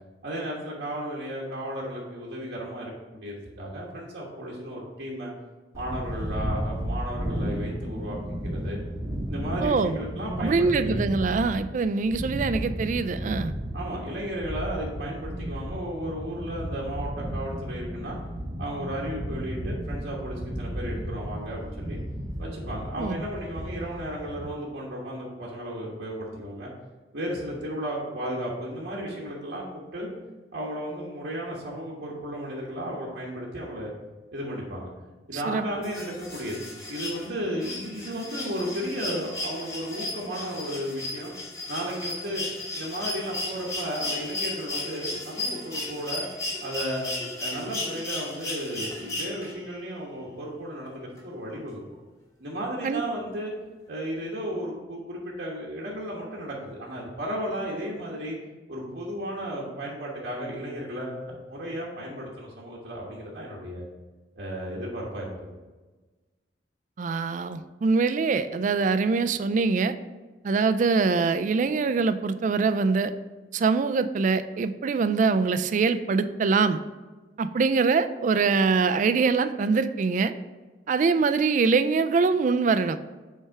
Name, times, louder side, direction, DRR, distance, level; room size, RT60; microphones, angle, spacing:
voice 1, 0.2-5.3 5.7-8.8 9.3-11.0 13.7-18.2 18.6-22.0 22.4-26.7 27.1-30.1 30.5-33.9 34.3-34.9 35.3-36.6 36.9-41.3 41.7-42.4 42.7-46.3 46.6-47.1 47.4-51.8 52.4-53.5 53.9-58.4 58.7-63.9 64.4-65.3, equal, 80° right, -4 dB, 1.3 m, -34 dB
sound 1, 5.7-24.4, equal, 20° right, 0.8 m, -33 dB
voice 2, 9.6-10.0 10.4-13.5 23.0-23.2 35.5-35.6 52.8-53.0 67.0-69.9 70.4-73.1 73.5-76.8 77.4-80.3 80.9-83.0, right 4 dB, 45° right, 11 dB, 0.3 m, -23 dB
sound 2, 35.8-49.7 51.2-51.3, left 2 dB, 15° left, 1.2 m, -35 dB
7.4 x 3.4 x 4.6 m, 1.2 s
head